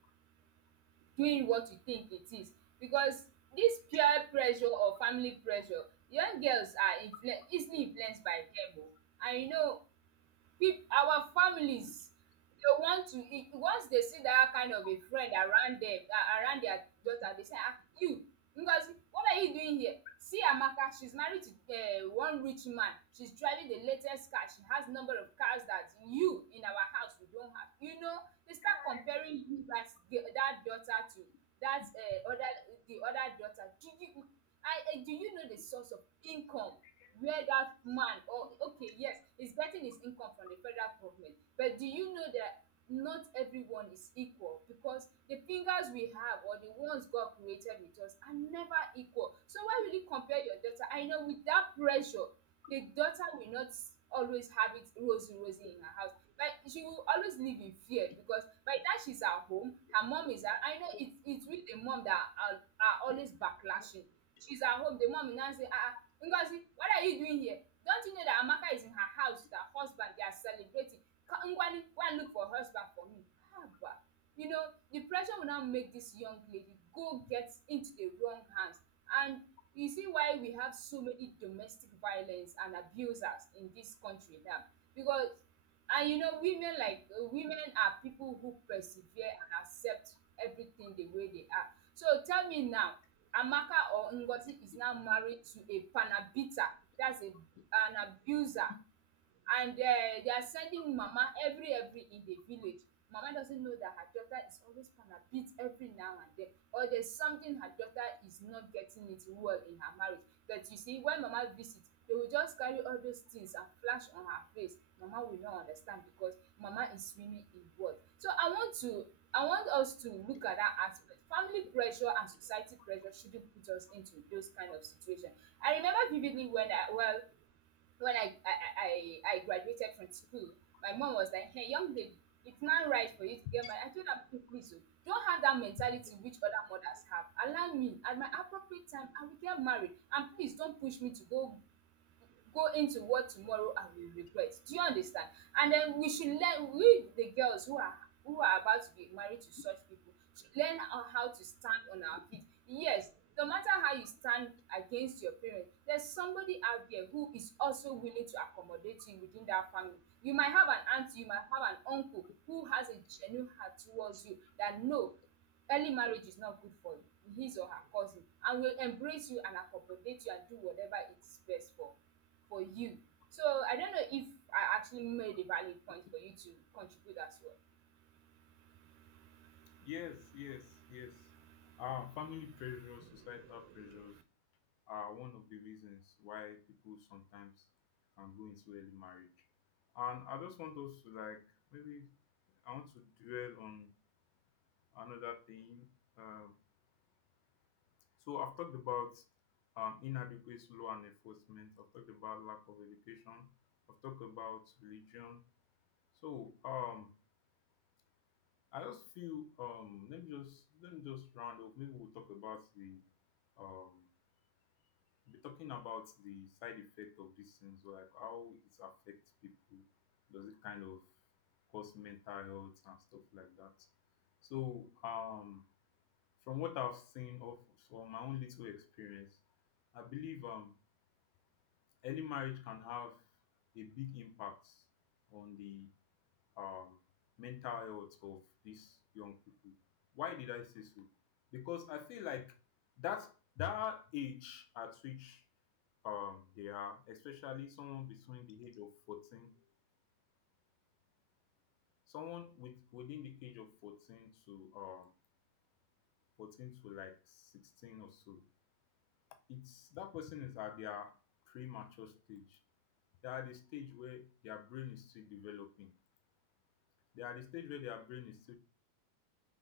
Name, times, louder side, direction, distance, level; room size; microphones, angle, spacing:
voice 1, 1.2-2.5 2.8-3.2 3.5-5.8 6.1-8.9 9.2-9.8 10.6-11.9 12.6-16.8 17.1-18.2 18.6-20.0 20.3-28.2 28.5-29.8 30.1-31.3 31.6-34.2 34.6-35.9 36.2-36.7 37.2-41.3 41.6-42.5 42.9-44.6 44.8-45.0 45.3-52.3 52.7-53.7 54.1-56.1 56.4-64.0 64.5-65.9 66.2-67.6 67.9-70.9 71.3-73.2 73.5-74.0 74.4-76.6 76.9-78.7 79.1-79.4 79.8-81.7 82.0-84.6 85.0-85.3 85.9-88.8 89.2-90.0 90.4-91.7 92.0-92.9 93.3-96.7 97.0-97.4 97.7-98.7 99.5-102.7 103.1-106.5 106.7-108.1 108.4-110.2 110.5-111.7 112.1-114.7 115.0-116.3 116.6-118.0 118.2-119.1 119.3-120.9 121.3-125.3 125.6-127.2 128.0-130.1 130.3-130.5 130.8-132.1 132.6-134.2 134.5-141.6 142.5-149.4 149.7-149.8 150.5-152.2 152.7-153.1 153.4-160.0 160.2-162.2 162.5-165.1 165.7-167.0 167.3-171.1 171.5-171.9 172.5-173.0 173.3-174.2 174.5-177.5 179.4-179.9 181.6-181.8, right 12 dB, 85° right, 2.4 m, -36 dB
voice 2, 28.6-29.0 36.8-37.1 55.6-55.7 63.8-63.9 88.7-88.8 98.7-98.8 133.5-133.6 152.1-152.2 179.8-181.3 181.8-184.2 184.9-187.7 188.2-189.3 190.0-192.1 192.6-194.0 194.9-195.9 196.2-196.6 198.3-199.2 199.8-203.5 203.9-205.4 206.2-207.2 208.7-213.0 213.6-214.1 215.3-219.9 220.3-221.1 221.7-223.7 224.4-225.7 226.5-229.4 229.9-230.8 232.0-233.2 233.8-234.8 235.3-236.0 236.6-237.0 237.4-239.7 240.1-241.1 241.5-242.6 243.0-245.4 246.0-249.6 252.1-255.1 256.4-258.5 259.5-261.2 261.5-262.6 263.2-265.9 267.1-268.6, left 10 dB, 85° left, 2.5 m, -46 dB
7.4 x 3.7 x 3.7 m
omnidirectional pair, 4.2 m